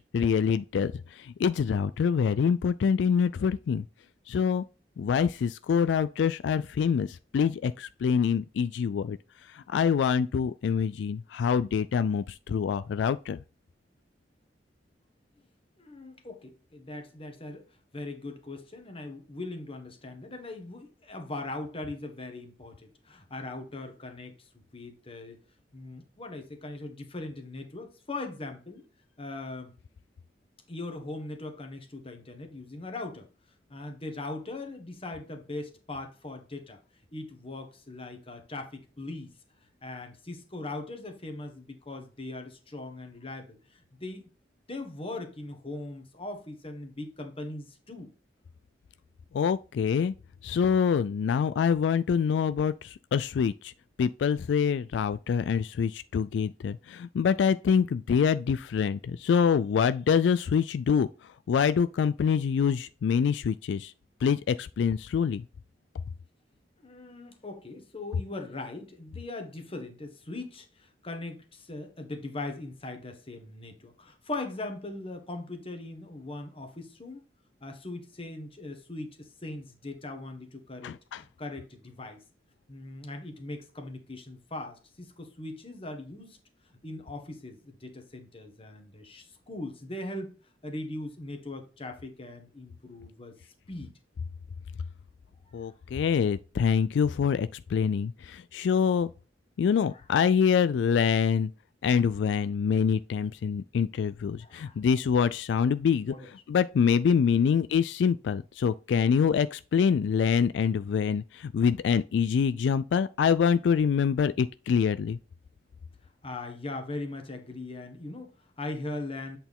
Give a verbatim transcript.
Really it does. Is router very important in networking? So why Cisco routers are famous? Please explain in easy word. I want to imagine how data moves through a router. Mm, okay, that's that's a very good question, and I'm willing to understand that. And I, w- a wa- router is a very important. A router connects with uh, mm, what I say, connects with different networks. For example, uh, your home network connects to the internet using a router. Uh, the router decides the best path for data. It works like a traffic police. And Cisco routers are famous because they are strong and reliable. They they work in homes, office, and big companies too. Okay, so now I want to know about s- a switch. People say router and switch together, but I think they are different. So, what does a switch do? Why do companies use many switches? Please explain slowly. Mm, okay, so you are right. They are different. A switch connects uh, the device inside the same network. For example, a computer in one office room, a switch sends, uh, switch sends data only to correct correct device, Mm, and it makes communication fast. Cisco switches are used in offices, data centers, and uh, sh- schools. They help reduce network traffic and improve uh, speed. Okay, thank you for explaining. So, you know, I hear LAN and WAN many times in interviews. These words sound big, but maybe meaning is simple. So, can you explain LAN and WAN with an easy example? I want to remember it clearly. Uh, yeah, very much agree. And you know, I hear LAN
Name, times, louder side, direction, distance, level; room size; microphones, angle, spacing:
voice 1, 0.1-3.8 4.3-4.6 5.0-9.2 9.5-13.4 49.3-50.1 50.4-53.7 54.0-63.9 64.2-65.4 80.8-81.2 95.5-99.1 99.6-101.5 101.8-115.2, left 7 dB, 75° left, 0.3 m, -25 dB
voice 2, 15.8-17.7 17.9-25.4 25.7-28.8 29.2-29.7 30.7-33.3 33.7-36.8 37.1-39.3 39.8-44.3 44.7-48.1 66.8-77.2 77.6-82.2 82.7-86.4 86.8-90.4 90.6-93.4 93.7-93.9 95.5-95.7 104.4-104.8 106.1-106.3 116.2-119.4, left 2 dB, 30° left, 1.4 m, -40 dB
8.0 x 4.4 x 3.6 m
head